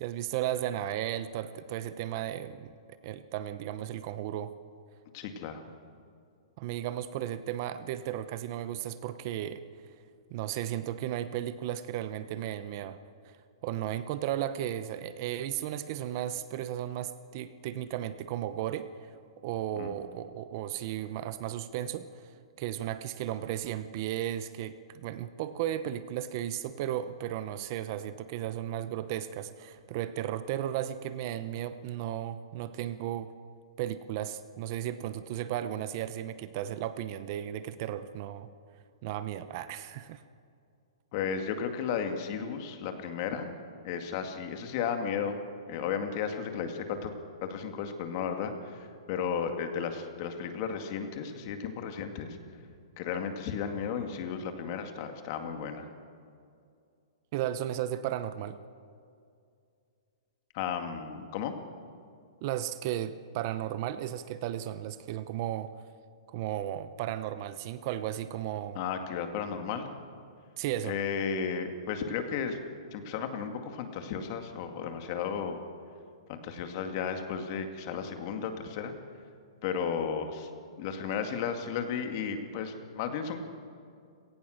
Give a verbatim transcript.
¿Y has visto las de Annabelle, todo, todo ese tema de el, también, digamos, el conjuro? Sí, claro. A mí, digamos, por ese tema del terror casi no me gusta, es porque, no sé, siento que no hay películas que realmente me den miedo. O no he encontrado la que es- he he visto unas que son más, pero esas son más tí- técnicamente como gore, o, Mm. o, o- o sí, más, más suspenso, que es una que es que el hombre de cien pies, que, bueno, un poco de películas que he visto, pero, pero no sé, o sea, siento que esas son más grotescas. Pero de terror, terror, así que me dan miedo, no, no tengo películas. No sé si de pronto tú sepas alguna, así a ver si me quitas la opinión de, de que el terror no, no da miedo. Ah. Pues yo creo que la de Insidious, la primera, es así, esa sí da miedo. Eh, obviamente ya después de que la viste cuatro, cuatro o cinco veces, pues no, ¿verdad? Pero eh, de las, de las películas recientes, así de tiempos recientes, que realmente sí dan miedo, Insidious, la primera, está, estaba muy buena. ¿Qué tal son esas de paranormal? Am, ¿cómo? Las que paranormal, esas qué tales son, las que son como, como Paranormal cinco algo así Ah, como... actividad paranormal. Sí, eso. Eh, pues creo que es- se empezaron a poner un poco fantasiosas o, o demasiado fantasiosas ya después de quizá la segunda o tercera, pero s- las primeras sí las, sí las vi y pues más bien son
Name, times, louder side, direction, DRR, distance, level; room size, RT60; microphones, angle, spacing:
voice 1, 0.0-2.7 3.0-4.5 6.6-9.6 10.3-13.0 13.2-13.4 13.6-19.1 19.4-33.3 33.8-38.5 39.0-40.2 57.3-58.6 62.4-65.7 66.3-68.8 70.6-71.0, right 12 dB, 35° right, 12 dB, 0.8 m, -35 dB
voice 2, 5.1-5.6 19.8-20.0 41.1-43.5 43.8-45.4 45.7-47.1 47.4-52.4 53.0-55.9 60.5-61.5 68.7-69.9 70.8-72.6 72.9-75.6 76.3-78.9 79.6-80.5 80.8-83.4, left 7 dB, 35° left, 6 dB, 2.2 m, -34 dB
29.5 x 18.0 x 6.5 m, 2.4 s
hypercardioid pair, 165°, 3 cm